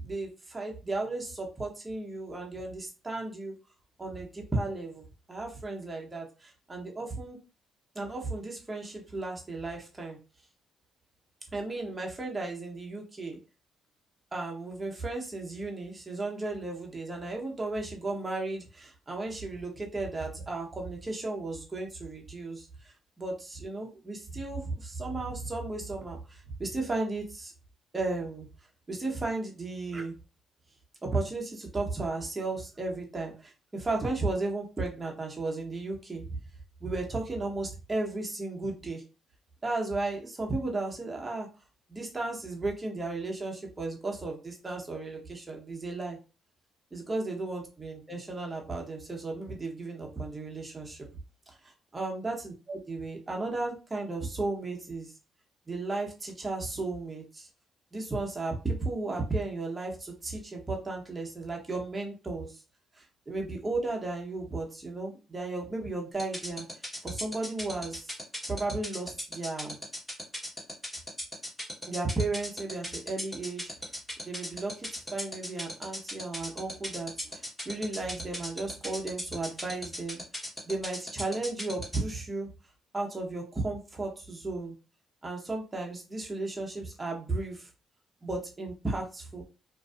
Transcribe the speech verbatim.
they fight, they're always supporting you and they understand you on a deeper level. I have friends like that, and they often and often this friendship lasts a lifetime. I mean, my friend that is in the U K, um we've been friends since uni, since hundred level days, and I even thought when she got married and when she relocated that our communication was going to reduce. But you know, we still somehow, some way, somehow, we still find it, um we still find the opportunity to talk to ourselves every time. In fact, when she was even pregnant and she was in the U K, we were talking almost every single day. That's why some people that will say that, ah, distance is breaking their relationship, or it's because of distance or relocation, is a lie. It's because they don't want to be intentional about themselves, or maybe they've given up on the relationship. Um, that is by the way. Another kind of soulmate is the life teacher soulmate. These ones are people who appear in your life to teach important lessons, like your mentors. They may be older than you, but you know, they are your, maybe your guardian, for somebody who has probably lost their their parents maybe at an early age. They may be lucky to find maybe an auntie or an uncle that really likes them and just call them to advise them. They might challenge you or push you out of your comfort zone. And sometimes these relationships are brief but impactful.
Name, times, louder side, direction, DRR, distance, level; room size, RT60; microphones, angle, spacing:
voice 1, 0.0-3.5 4.0-7.4 7.9-10.2 11.5-13.4 14.3-27.5 27.9-28.5 28.9-30.1 31.0-36.4 36.8-39.0 39.6-41.5 41.9-46.2 46.9-51.1 51.5-55.1 55.7-57.5 57.9-62.6 63.0-66.6 67.0-68.1 68.5-69.8 71.9-73.7 74.2-80.2 80.6-82.5 82.9-84.7 85.2-87.7 88.2-89.4, right 2 dB, 25° right, 0 dB, 1.0 m, -34 dB
sound 1, 66.2-82.1, left 1 dB, 15° left, 1.2 m, -36 dB
2.6 x 2.2 x 2.4 m, 0.31 s
supercardioid pair, 55°, 0 cm